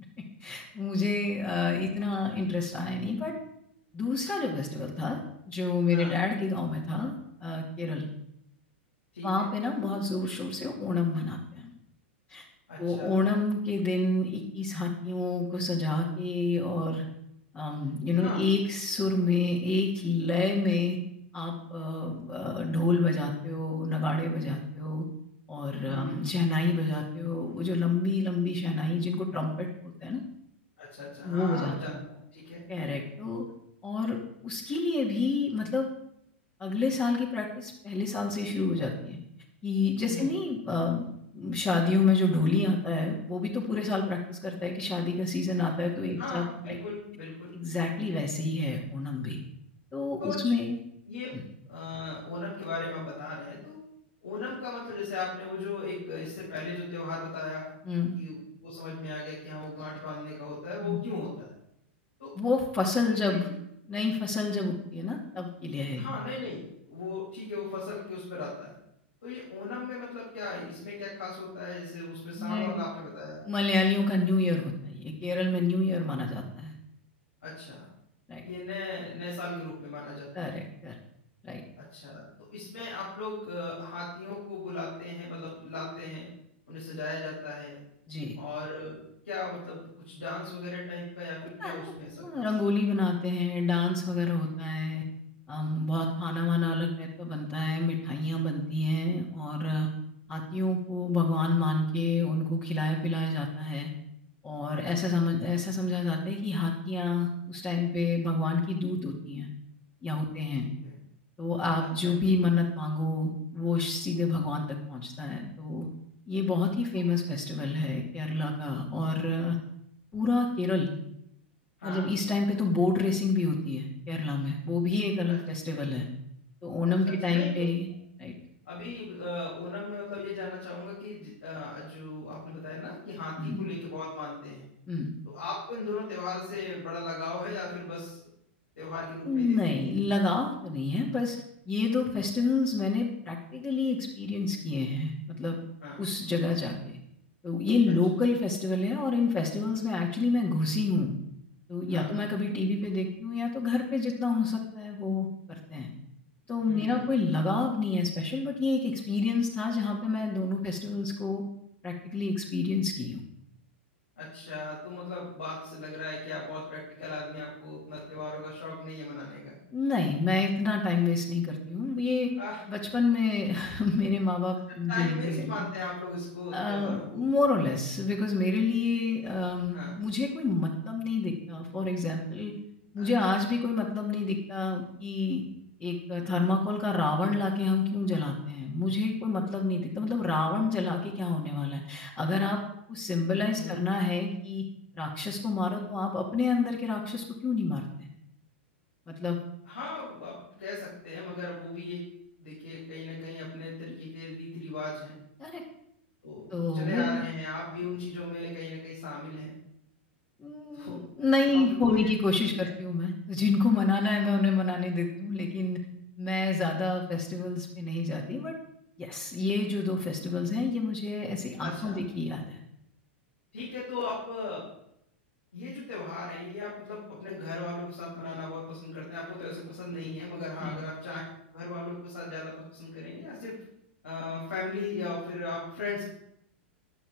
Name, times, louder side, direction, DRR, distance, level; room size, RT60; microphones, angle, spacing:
voice 1, 0.4-3.3 3.9-5.2 5.5-7.1 7.4-8.1 9.2-11.7 12.3-12.4 12.8-17.0 17.5-21.0 21.3-25.1 25.5-30.2 31.2-31.7 32.7-33.4 33.8-34.2 34.4-35.9 36.6-39.2 39.6-46.8 47.5-49.4 49.9-50.8 51.3-51.4 57.9-58.2 60.8-61.0 62.3-63.5 63.9-66.1 72.4-72.7 73.5-76.7 78.3-78.4 80.3-80.9 81.4-81.6 88.1-88.4 91.6-91.9 92.2-95.0 95.5-99.9 100.3-103.9 104.4-109.5 110.0-110.7 111.4-115.9 116.3-119.6 120.1-120.9 121.8-126.0 126.6-127.9 128.2-128.3 133.4-133.7 134.9-135.1 139.3-141.4 141.7-145.6 146.0-147.0 147.4-151.1 151.7-155.9 156.5-161.4 161.8-163.2 169.7-172.3 172.7-175.7 176.5-182.5 182.9-185.4 185.8-192.6 192.9-194.6 195.0-198.1 199.1-199.4 205.4-205.6 206.5-207.2 210.4-215.8 216.2-218.5 219.0-222.6 230.6-230.8, left 3 dB, 25° left, -3 dB, 2.5 m, -29 dB
voice 2, 9.1-9.5 12.7-13.2 18.2-18.4 25.8-26.2 30.8-32.6 40.1-40.3 46.2-47.5 50.2-50.5 51.1-51.4 51.7-53.8 54.2-57.7 58.1-61.5 62.2-62.3 63.2-63.4 65.9-66.6 66.9-68.7 69.2-73.5 77.4-77.9 78.4-80.6 81.8-82.3 82.5-86.3 86.7-87.8 88.3-89.0 89.2-92.5 104.7-105.1 110.5-111.0 112.0-112.1 117.0-117.1 121.8-122.1 127.0-127.5 128.7-134.7 135.2-138.2 138.8-139.9 145.8-146.0 151.9-152.1 156.6-157.1 164.2-169.6 172.4-172.6 174.7-177.2 179.7-179.9 183.0-183.4 193.6-193.8 199.6-202.0 202.4-205.1 206.2-209.5 210.7-211.0 211.5-212.1 212.5-212.7 221.6-222.0 223.5-224.7 225.5-231.2 231.5-233.5 234.0-236.0, left 3 dB, 75° left, -7 dB, 5.8 m, -37 dB
15.5 x 11.0 x 3.7 m, 0.76 s
figure-of-eight pair, 100°, 7 cm